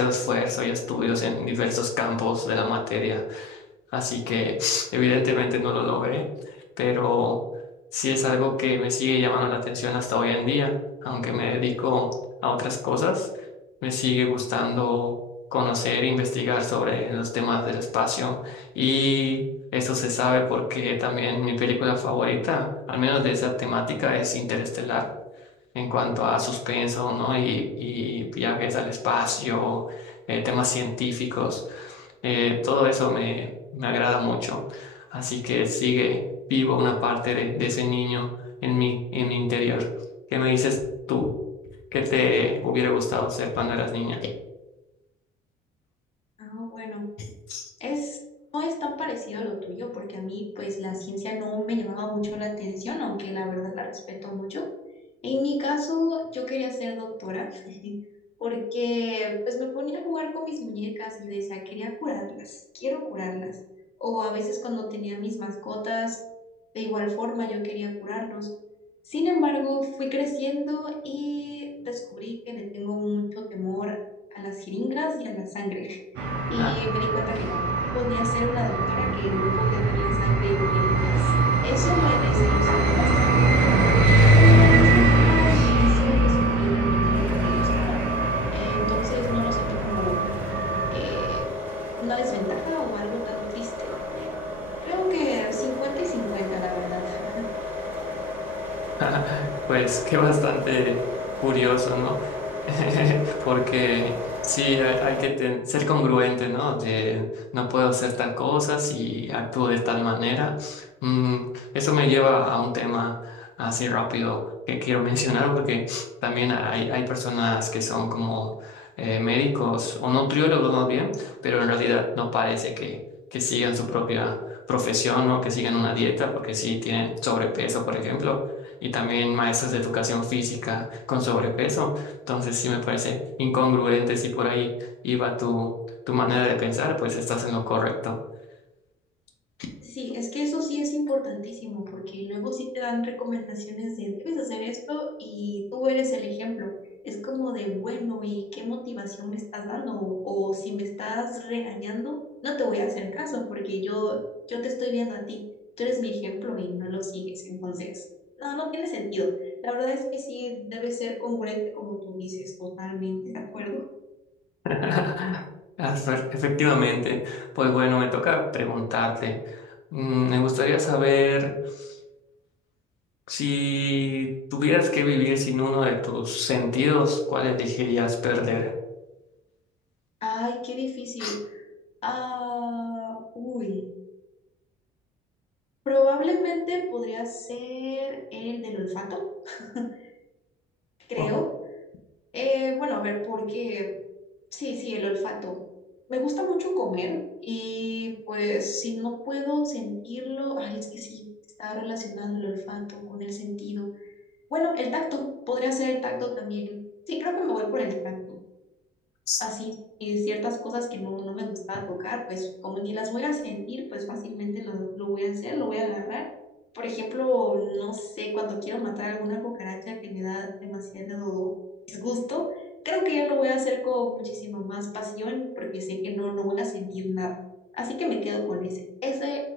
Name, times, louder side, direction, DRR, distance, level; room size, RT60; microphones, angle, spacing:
voice 1, 0.0-3.6 3.9-7.4 7.9-10.7 11.0-12.1 12.4-13.3 13.8-15.1 15.5-19.4 19.7-25.1 25.7-36.2 36.5-38.3 38.6-39.9 40.3-40.8 41.1-41.3 41.9-44.3 47.5-47.7 76.6-76.7 99.0-101.0 101.4-102.4 102.6-104.1 104.4-114.4 114.7-123.0 123.3-135.7 136.1-138.2 164.6-165.4 165.8-172.0 173.3-178.7 181.2-181.4 191.2-191.3 209.3-209.4, left 5 dB, 85° left, 3 dB, 0.4 m, -25 dB
voice 2, 46.4-47.1 47.8-48.2 48.5-54.7 55.2-58.0 58.4-63.6 64.0-66.2 66.7-68.5 69.1-74.0 74.3-77.7 77.9-81.3 81.6-83.5 84.3-88.0 88.5-90.2 90.9-91.5 92.0-93.9 94.8-97.5 139.8-146.7 147.0-154.2 154.5-155.4 155.8-158.0 158.4-163.9 180.2-181.6 182.0-183.9 185.9-190.1 191.1-191.5 192.3-193.9 194.5-195.6 196.1-201.3 201.6-204.1 204.5-206.8 207.1-208.4 209.4-209.7 210.0-216.3 216.7-221.5 221.9-227.4 227.7-229.4, left 2 dB, 35° left, 2 dB, 0.6 m, -30 dB
sound 1, 76.2-91.4, right 2 dB, 85° right, 0.5 m, -21 dB
sound 2, 87.1-105.2, left 2 dB, 10° right, 0.8 m, -33 dB
3.1 x 2.8 x 2.2 m, 0.99 s
cardioid pair, 110°, 17 cm